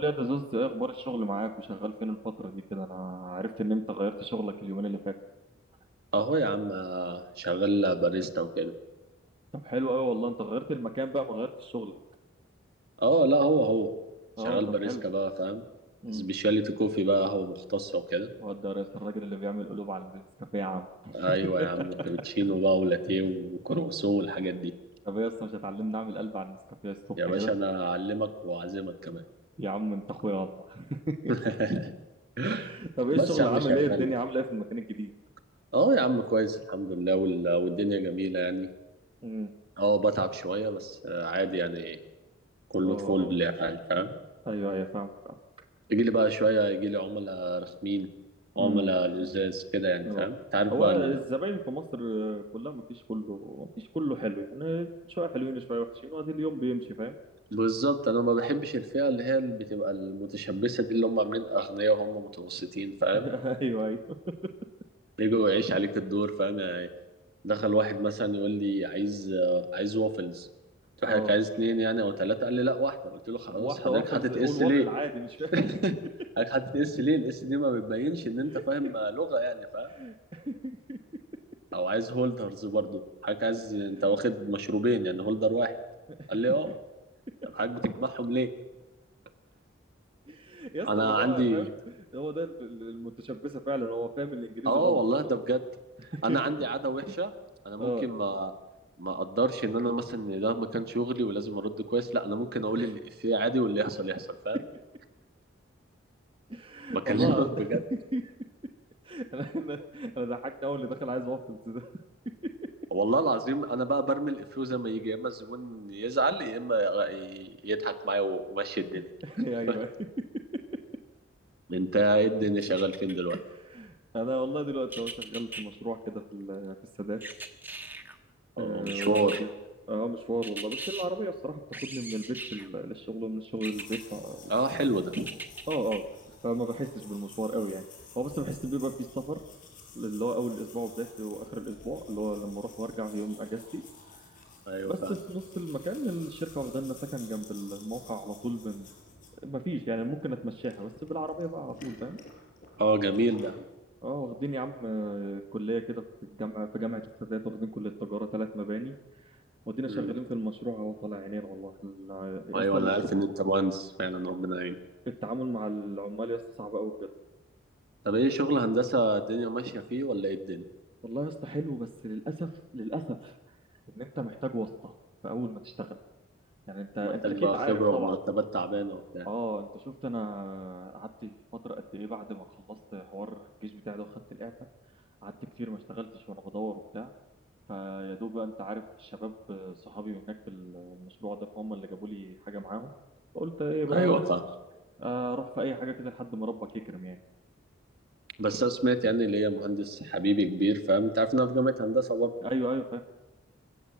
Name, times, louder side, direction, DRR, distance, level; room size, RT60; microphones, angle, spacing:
voice 1, 0.0-5.1 9.6-11.9 14.4-15.0 16.0-16.3 18.4-20.2 20.5-21.1 21.6-21.9 25.0-26.6 26.8-27.0 27.4-27.5 29.6-31.3 32.6-35.1 39.2-39.5 42.8-43.3 44.5-45.4 48.6-48.9 50.0-50.3 50.7-57.2 63.2-64.2 71.1-71.3 73.5-75.5 78.5-78.6 79.9-81.0 83.9-84.1 90.3-91.7 92.1-95.3 96.1-96.4 97.8-98.1 102.8-102.9 104.7-104.8 106.5-107.5 108.1-108.2 109.0-111.9 119.2-119.9 123.7-127.2 128.6-129.5 129.9-134.4 135.7-136.0 136.4-137.8 138.2-139.4 139.9-143.8 144.2-144.3 144.9-148.9 149.4-152.2 154.0-156.0 156.4-157.0 157.3-159.0 159.2-159.3 159.7-162.9 165.2-167.1 171.0-173.3 173.9-174.9 175.2-176.0 176.7-178.2 179.2-181.3 181.6-184.5 185.2-187.1 187.7-192.9 193.3-194.2 195.0-196.6 196.8-197.2 202.4-203.0, right 1 dB, 25° right, 6 dB, 1.2 m, -34 dB
voice 2, 6.1-8.7 13.0-13.9 14.4-15.6 16.1-18.3 21.1-24.7 27.2-29.2 31.3-31.8 32.4-32.7 33.1-34.1 35.7-38.7 39.8-42.0 42.7-44.1 45.9-48.1 48.5-51.2 57.5-63.3 65.2-66.9 67.4-70.5 71.0-74.8 75.5-76.0 76.4-79.9 81.7-85.7 86.3-86.7 87.5-88.5 90.8-91.7 94.7-95.6 96.2-97.3 97.6-98.5 99.0-104.6 106.9-107.8 112.9-119.1 119.7-119.8 121.7-123.4 128.6-129.4 134.4-135.4 144.7-145.1 152.8-153.6 159.9-160.1 162.5-164.8 168.0-170.6 177.0-179.3 193.9-194.4 198.4-202.3, right 2 dB, 50° right, 9 dB, 1.6 m, -28 dB
sound 1, 122.6-123.4 124.9-125.6 127.2-128.2 128.9-129.4 130.4-131.1 131.7-132.7 133.6-134.0 135.1-136.0 136.5-136.6, right 2 dB, 10° right, 1.3 m, -39 dB
sound 2, 133.6-153.5, left 4 dB, 45° left, 6.2 m, -52 dB
28.5 x 16.5 x 7.6 m, 1.1 s
head